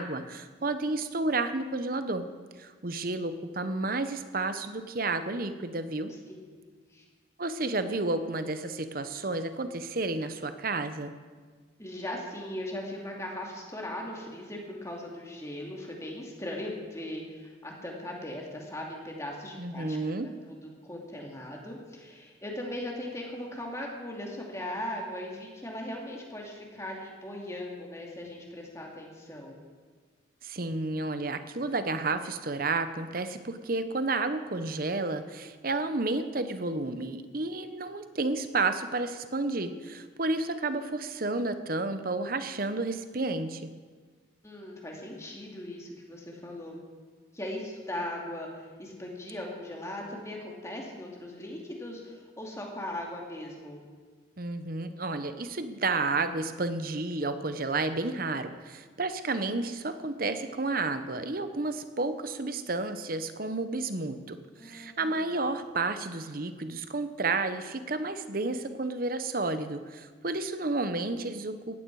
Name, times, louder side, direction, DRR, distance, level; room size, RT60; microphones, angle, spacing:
voice 1, 0.0-2.2 2.6-6.1 7.4-11.1 19.6-20.3 30.4-43.7 54.4-64.4 64.6-71.8, right 3 dB, 50° right, 10 dB, 1.0 m, -31 dB
voice 2, 6.5-7.0 11.8-20.0 20.8-29.5 44.4-46.8 47.3-53.8 64.6-65.2, left 1 dB, 15° left, -1 dB, 2.6 m, -39 dB
18.5 x 14.5 x 4.8 m, 1.5 s
head